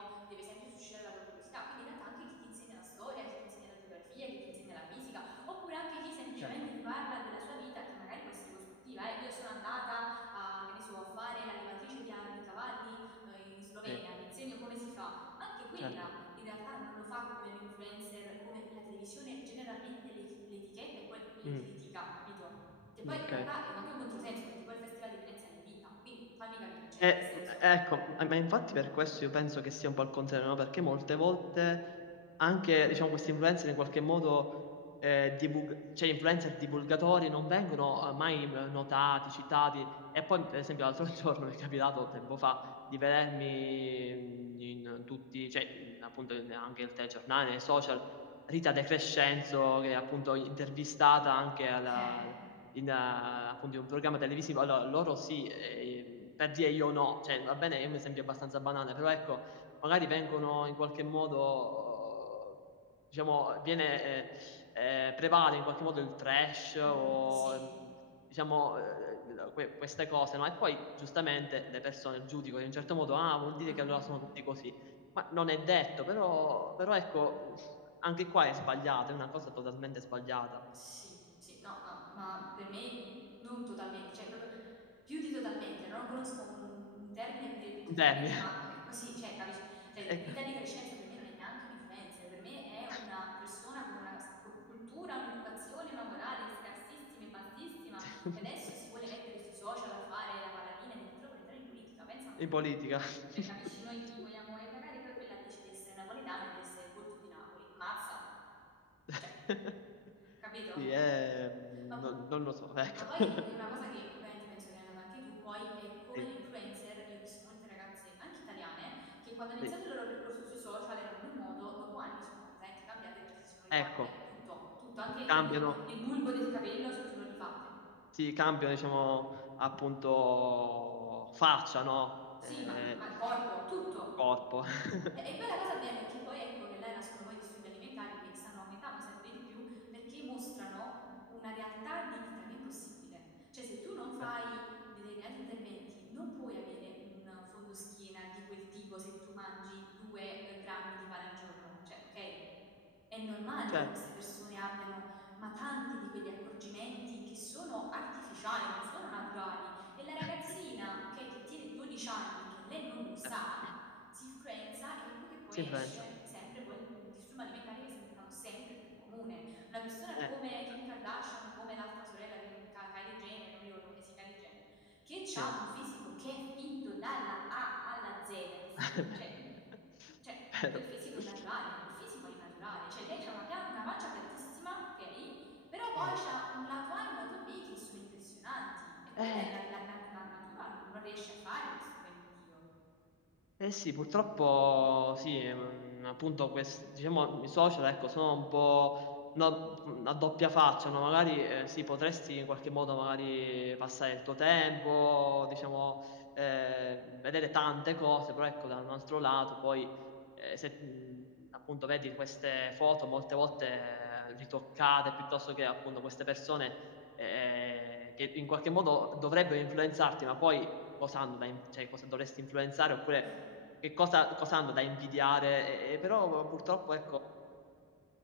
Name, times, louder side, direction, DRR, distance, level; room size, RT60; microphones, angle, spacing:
voice 1, 0.0-22.5 23.0-25.8 26.0-27.0 51.9-52.1 66.8-67.6 73.7-73.9 80.7-84.7 85.1-102.5 103.3-108.2 109.2-109.4 110.4-110.9 111.7-112.1 113.0-123.9 124.5-125.5 125.9-127.6 132.4-134.1 135.1-140.9 141.3-143.2 143.5-144.6 144.9-152.4 153.1-163.7 164.1-168.7 169.0-179.4 180.2-180.4 180.7-192.6 223.2-223.3, equal, ahead, -9 dB, 2.5 m, -46 dB
voice 2, 23.0-23.4 27.0-27.2 27.5-31.8 32.4-34.5 35.0-39.9 40.1-42.6 42.9-48.0 48.5-52.3 52.7-59.4 59.8-62.5 63.1-67.9 68.3-74.7 75.2-77.7 78.0-80.6 87.9-88.4 90.1-90.2 92.9-93.0 98.0-98.2 102.4-103.5 109.1-109.2 110.8-113.3 116.2-116.3 119.6-119.7 123.7-124.1 125.3-125.7 128.1-132.1 132.4-133.0 134.2-135.1 153.7-153.9 160.2-160.3 165.6-165.9 170.1-170.3 175.4-175.5 178.8-179.2 180.0-180.2 180.5-180.8 189.2-189.5 193.6-199.0 199.3-206.0 206.4-209.9 210.4-211.3 211.7-216.7 217.2-220.7 221.0-223.3 224.0-227.2, left 7 dB, 55° left, 13 dB, 0.4 m, -33 dB
14.0 x 5.0 x 5.0 m, 2.3 s
head